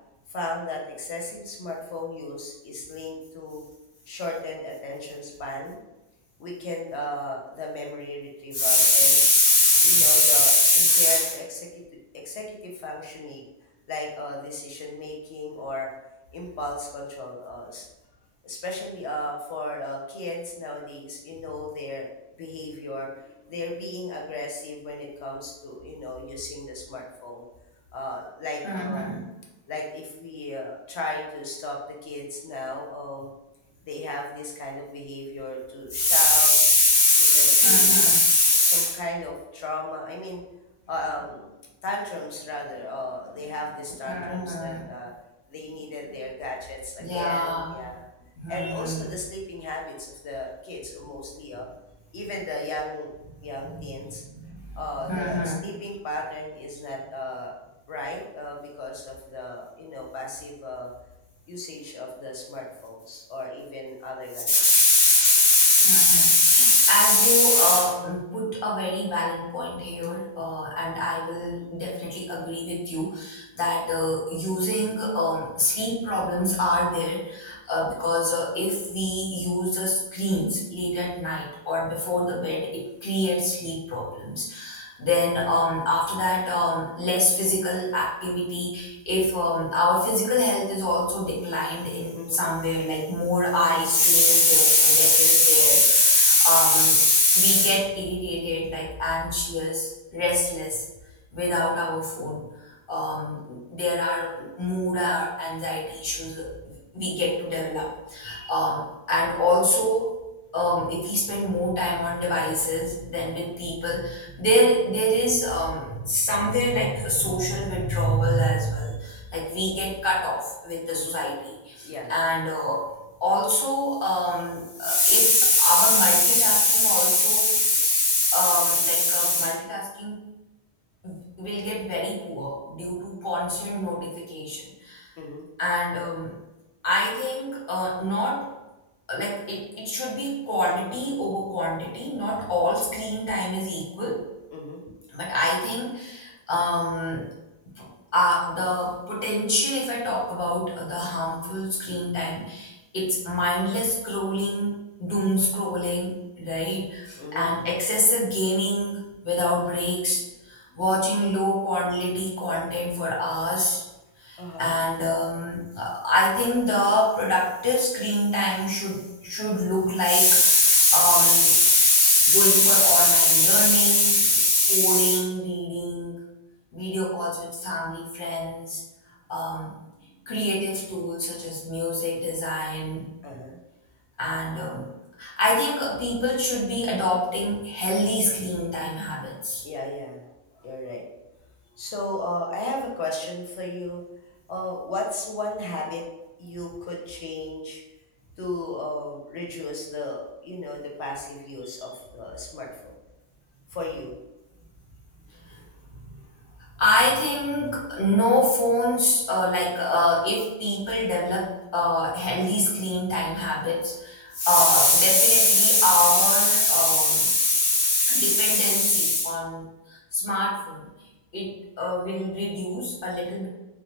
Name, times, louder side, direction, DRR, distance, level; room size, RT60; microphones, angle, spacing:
voice 1, 0.3-3.6 4.1-5.8 6.4-9.2 9.8-11.8 12.2-13.4 13.9-15.9 16.3-17.9 18.4-22.1 22.4-27.4 27.9-29.1 29.7-33.3 33.8-36.5 37.2-38.1 38.6-40.4 40.9-41.5 41.8-45.1 45.5-48.0 48.5-51.7 52.1-53.1 53.4-54.2 54.8-57.5 57.9-60.9 61.5-64.7 92.1-92.5 113.2-113.5 120.9-121.2 121.8-122.1 135.2-135.5 144.5-144.8 157.2-157.5 164.4-164.8 174.2-174.4 181.2-181.7 183.2-183.6 189.6-190.3 190.6-191.0 191.8-194.0 194.5-196.0 196.4-197.8 198.4-203.0 203.7-204.1, left 2 dB, 80° left, 0 dB, 0.8 m, -35 dB
voice 2, 8.5-11.3 28.6-29.3 35.9-38.9 44.1-44.8 47.0-47.8 48.4-49.1 53.7-53.8 54.4-55.6 64.5-100.8 101.3-106.5 106.9-110.2 110.5-122.8 123.2-130.2 131.0-135.1 135.6-136.4 136.8-138.5 139.1-144.2 145.1-147.2 147.8-156.1 156.4-163.8 164.2-176.2 176.7-178.8 179.3-179.7 180.3-183.1 184.2-184.9 185.2-189.6 205.4-205.6 206.8-219.6 219.9-220.9 221.3-223.5, left 2 dB, 55° left, -4 dB, 1.0 m, -23 dB
2.7 x 2.1 x 2.9 m, 0.96 s
omnidirectional pair, 1.1 m